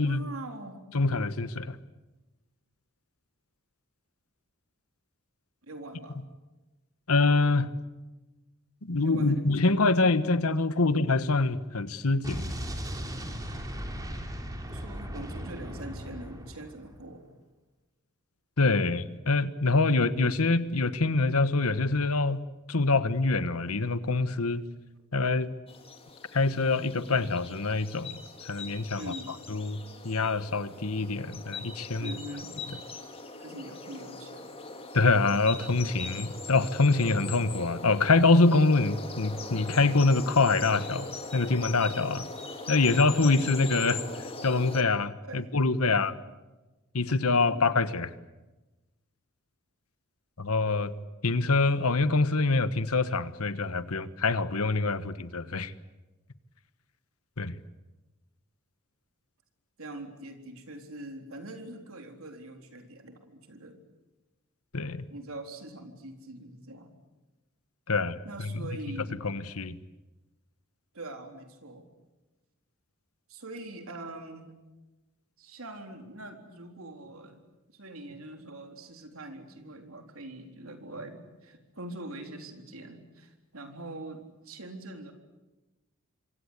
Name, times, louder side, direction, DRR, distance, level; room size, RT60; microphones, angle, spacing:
voice 1, 0.0-0.8 5.6-6.2 9.0-9.8 14.7-17.2 29.0-29.3 32.0-32.5 33.4-34.5 45.2-45.5 45.9-46.2 47.5-47.6 59.8-63.8 65.1-66.9 68.2-69.2 70.9-71.8 73.3-74.5 75.4-77.4 77.7-85.1, right 1 dB, 70° right, 5 dB, 3.9 m, -43 dB
voice 2, 0.9-1.8 7.1-7.7 8.8-12.5 18.6-22.4 22.7-24.6 25.1-25.5 26.3-29.1 29.5-29.8 30.0-32.1 34.9-41.1 41.3-42.2 42.7-44.0 44.4-46.1 46.9-48.1 50.4-50.9 51.2-55.7 57.4-57.5 64.7-65.1 67.9-68.6 69.2-69.8, left 3 dB, 90° left, 13 dB, 1.4 m, -25 dB
Explosion, 12.2-17.0, equal, 15° right, 3.7 m, -37 dB
sound 1, 25.7-44.8, left 3 dB, 25° left, 3.0 m, -41 dB
26.0 x 25.0 x 8.3 m, 1.1 s
head